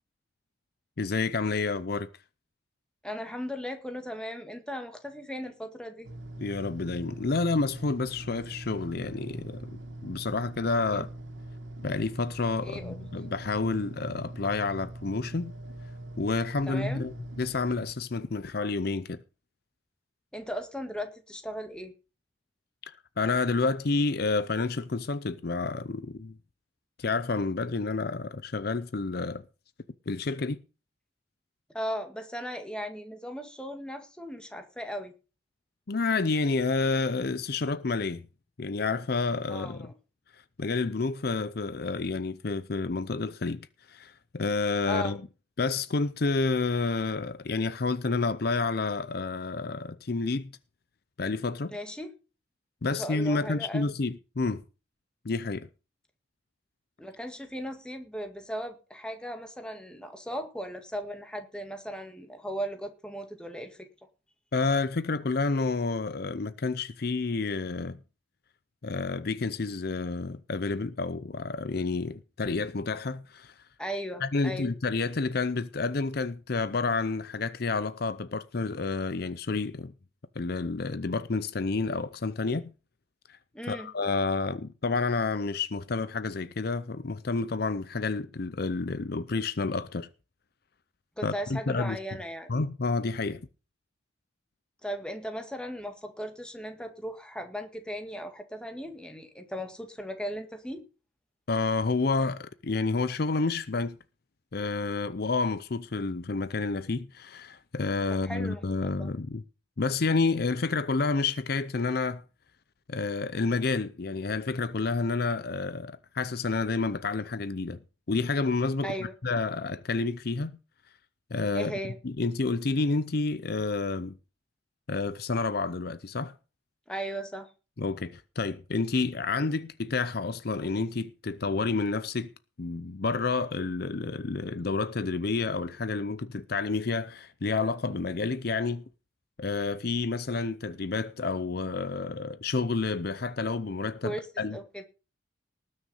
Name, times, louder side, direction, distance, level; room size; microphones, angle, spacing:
voice 1, 1.0-2.1 6.4-11.1 11.8-15.5 16.2-19.2 22.9-26.3 27.0-29.4 30.1-30.6 35.9-38.3 38.6-39.9 40.6-45.2 45.6-50.5 51.2-51.7 52.8-54.6 55.2-55.7 64.5-68.0 68.8-73.5 74.2-79.9 80.4-82.7 83.7-90.1 91.2-92.0 92.5-93.4 101.5-104.0 104.5-109.4 109.8-112.2 112.9-117.8 118.1-120.5 121.3-121.7 122.0-124.2 124.9-126.3 127.8-132.3 132.6-138.8 139.4-144.6, left 3 dB, 55° left, 0.6 m, -29 dB
voice 2, 3.0-6.1 10.9-11.0 12.6-13.0 16.7-17.1 20.3-21.9 31.7-35.1 39.5-39.9 44.9-45.2 51.7-52.1 52.9-53.8 57.0-63.9 73.8-74.7 83.5-83.9 91.2-92.5 94.8-100.8 108.1-109.1 118.8-119.1 121.5-122.0 126.9-127.5 144.0-144.3 144.5-144.9, equal, 5° left, 2.0 m, -37 dB
sound 1, 6.0-17.9, right 1 dB, 85° right, 2.3 m, -42 dB
19.5 x 6.6 x 5.5 m
head